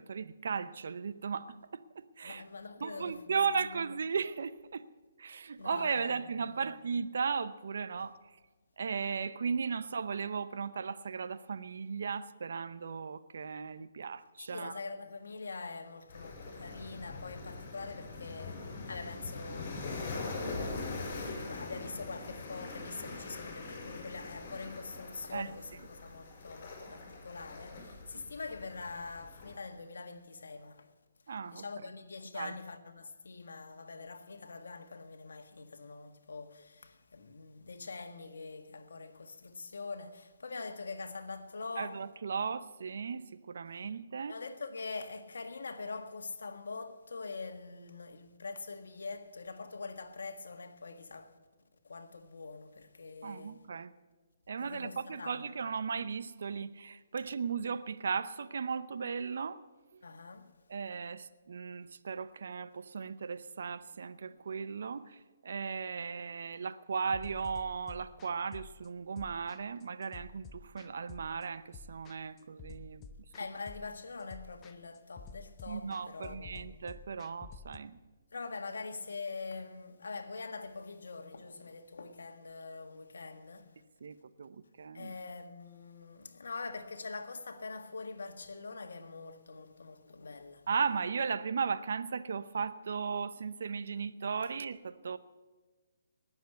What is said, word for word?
di calcio, le ho detto ma Ma non non credo che funziona funzioni. così. O vai a No, vederti una partita oppure no. E quindi non so, volevo prenotare la Sagrada Famiglia sperando che gli sì, la piaccia. Sagrada Famiglia è molto molto carina, poi in particolare perché, vabbè, penso abbia visto qualche foto, visto che ci sono tutte quelle è ancora in costruzione, Eh questa sì. cosa molto particolare. Si stima che verrà finita nel duemilaventisei, guarda. Ah, ok. Diciamo che ogni dieci anni Dai. fanno una stima, vabbè, verrà finita fra due anni, poi non viene mai finita, sono tipo ehm, decenni che, che è ancora in costruzione. Poi mi hanno detto che Casa Batlló. Edward Law, sì, Mi hanno sicuramente. detto che è carina, però costa un botto e il, il prezzo del biglietto, il rapporto qualità-prezzo non è poi chissà quanto buono Ah, perché, ok. È una perché delle costa poche cose che tanto. non ho mai visto lì. Poi c'è il Museo Picasso che è molto bello. Ah, Eh, s- mh, spero che possano interessarsi anche a quello. Eh, l'acquario, l'acquario sul lungomare, magari anche un tuffo in- al mare, anche se non è così eh, il super. mare di Barcellona non è proprio il top del top, No, per però, niente, però sai. però vabbè, magari se, vabbè, voi andate pochi giorni, giusto? Mi hai detto un weekend, un weekend. Sì, sì, proprio weekend. Ehm, no, vabbè, perché c'è la costa appena fuori Barcellona che è molto molto molto bella. Ah, ma io la prima vacanza che ho fatto senza i miei genitori è stato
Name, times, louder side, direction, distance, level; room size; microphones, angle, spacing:
voice 1, 0.0-2.4 2.8-4.9 5.2-8.4 8.8-14.8 25.3-25.5 31.3-31.6 32.3-32.6 41.8-44.4 53.2-53.9 54.5-59.6 59.9-60.0 60.7-73.0 75.7-78.0 84.0-85.1 90.7-95.2, right 5 dB, 65° right, 0.7 m, -36 dB
voice 2, 2.2-3.4 5.6-6.2 6.4-6.6 14.5-20.7 21.2-30.9 31.5-42.0 44.3-51.4 51.8-53.6 54.6-55.5 60.0-60.5 73.3-76.7 78.3-83.8 84.9-90.7, left 4 dB, 80° left, 1.6 m, -44 dB
sound 1, 16.1-29.5, left 3 dB, 45° left, 5.0 m, -42 dB
sound 2, 67.1-77.8, left 4 dB, 20° left, 0.7 m, -51 dB
19.5 x 7.3 x 8.1 m
hypercardioid pair, 150°, 0 cm